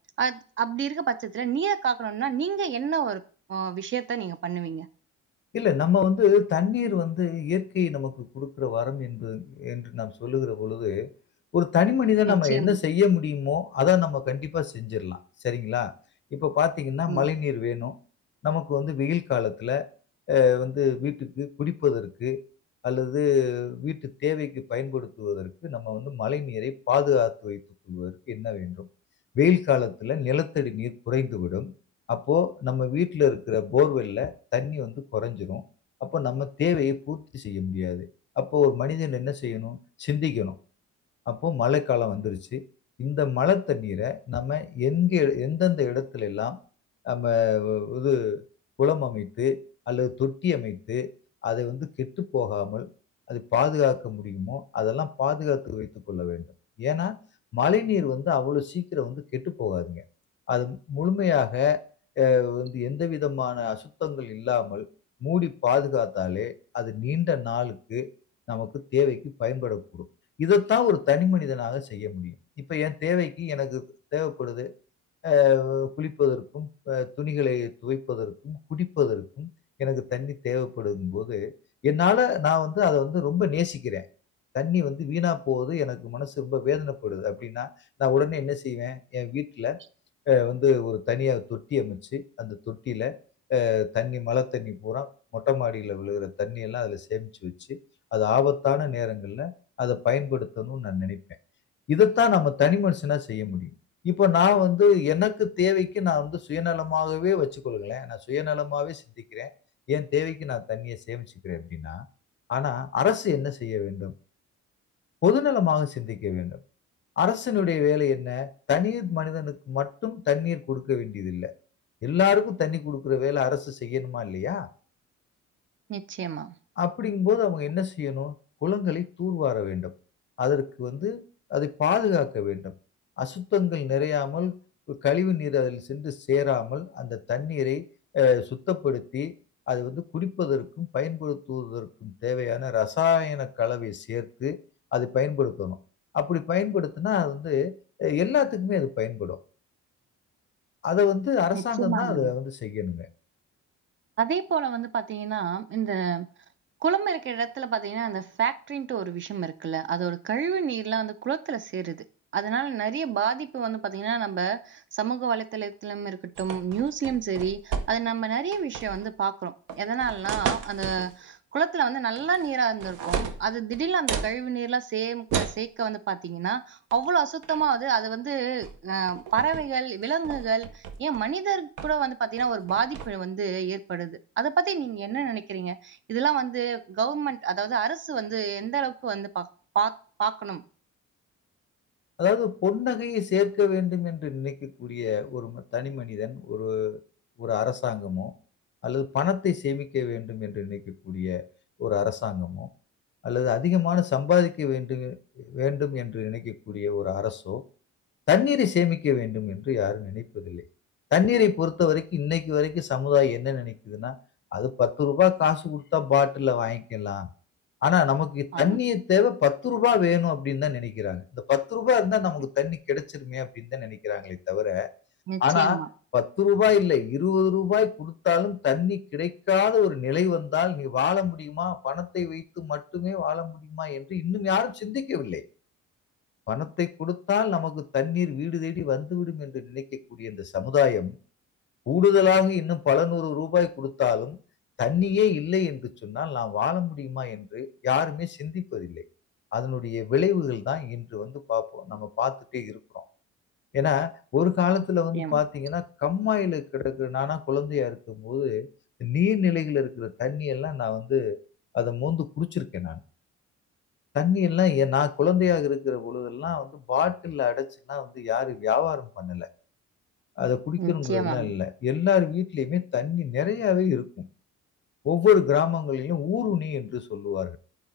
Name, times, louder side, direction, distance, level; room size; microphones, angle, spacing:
voice 1, 0.2-3.2 3.5-4.9 12.3-12.8 17.1-17.3 125.9-126.5 151.5-152.3 154.2-156.3 156.8-162.0 162.3-189.5 189.7-189.9 190.2-190.6 218.5-218.8 225.3-225.9 254.8-254.9 255.1-255.4 270.8-271.5, right 7 dB, 40° right, 0.4 m, -28 dB
voice 2, 5.5-11.1 11.5-15.2 15.4-15.9 16.3-18.0 18.4-19.9 20.3-22.4 22.8-27.6 27.9-28.9 29.4-31.7 32.1-35.6 36.0-38.1 38.4-40.6 41.3-42.6 43.0-46.6 47.0-48.4 48.8-51.1 51.4-52.9 53.3-56.5 56.8-57.2 57.5-60.0 60.5-61.8 62.2-64.9 65.2-68.1 68.5-70.1 70.4-73.8 74.1-74.7 75.2-79.5 79.8-81.5 81.8-84.1 84.5-87.7 88.0-89.8 90.3-93.2 93.5-97.8 98.1-99.5 99.8-101.2 101.9-103.7 104.0-109.0 109.3-109.5 109.9-112.1 112.5-114.1 115.2-116.6 117.2-121.5 122.0-124.7 126.8-128.3 128.6-129.9 130.4-131.2 131.5-132.7 133.2-134.6 134.9-137.8 138.1-139.3 139.7-144.6 144.9-145.8 146.1-149.4 150.8-153.1 192.2-197.0 197.4-198.3 198.8-201.5 201.8-202.7 203.2-207.6 208.3-210.6 211.1-214.2 214.5-217.3 217.8-224.9 225.4-225.8 226.1-235.4 236.5-241.2 241.9-244.4 244.8-249.0 249.5-253.0 253.7-258.7 259.0-261.4 261.7-263.0 264.1-269.5 270.4-274.3 275.0-277.6, left 8 dB, 40° left, 0.4 m, -25 dB
sound 1, 166.4-168.2 168.5-169.1 169.7-171.1 172.2-172.5 172.8-174.3 175.3-175.6 176.9-177.1 177.4-177.8 178.6-178.8 179.1-179.6 180.0-181.3 181.8-182.1 182.4-183.1, right 7 dB, 85° right, 0.7 m, -33 dB
8.8 x 2.9 x 4.1 m
cardioid pair, 90°, 30 cm